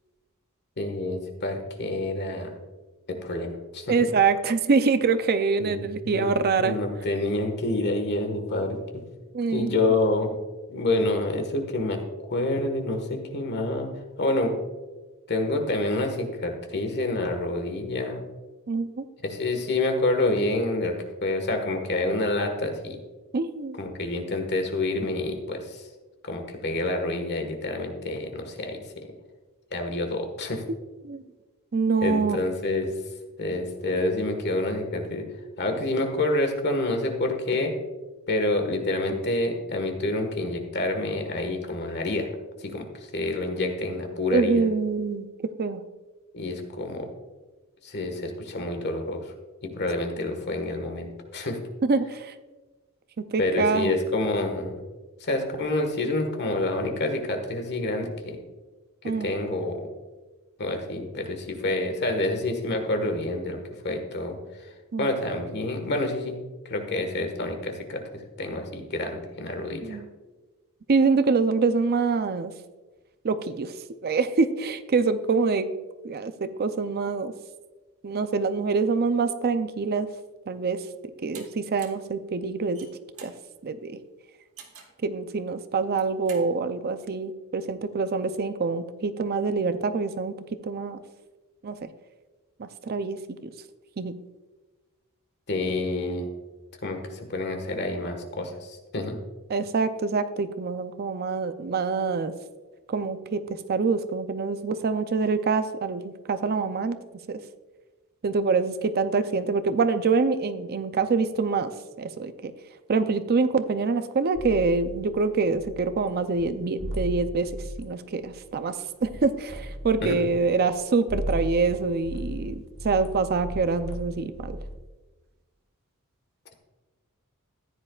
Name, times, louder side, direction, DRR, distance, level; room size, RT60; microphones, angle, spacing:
voice 1, 0.8-2.6 3.1-4.1 5.6-5.8 6.0-9.0 9.5-10.4 10.7-12.0 12.3-13.9 14.2-14.6 15.3-18.2 19.2-23.0 23.8-25.9 26.2-28.8 29.7-30.6 32.0-33.0 33.4-35.2 35.6-37.7 38.3-42.3 42.6-44.6 46.3-47.1 47.8-49.3 49.6-51.6 53.4-54.7 55.2-58.4 59.0-59.9 60.6-64.7 65.0-66.4 66.6-70.0 95.5-96.3 96.8-99.2 120.0-120.1, left 2 dB, 50° left, 5 dB, 1.5 m, -28 dB
voice 2, 3.9-6.8 9.3-9.8 18.7-19.1 23.3-23.8 31.0-31.2 31.7-32.4 44.3-45.3 45.6-45.8 51.8-52.3 53.3-53.9 59.0-59.3 64.9-65.1 69.8-70.1 70.9-72.5 73.2-73.7 74.0-75.7 76.0-77.3 78.0-80.1 80.5-80.8 81.2-82.8 83.2-83.3 83.6-84.0 85.0-90.3 90.6-91.0 91.6-91.9 92.6-93.2 94.0-94.1 99.5-102.3 102.9-107.0 107.3-107.4 108.2-111.7 112.0-112.5 112.9-117.5 117.8-118.8 119.0-124.6, right 4 dB, 45° right, 10 dB, 0.5 m, -25 dB
Power button on old computer, 81.3-81.5 81.8-82.1 82.6-83.4 84.6-85.0 85.8-86.5, right 7 dB, 65° right, 1.4 m, -46 dB
sound 1, 114.3-116.1 116.3-116.4 116.8-117.8 118.2-118.7 119.0-119.2 119.5-120.8 121.1-121.7 122.0-124.8, equal, 30° left, 1.5 m, -36 dB
14.5 x 9.8 x 2.4 m, 1.2 s
head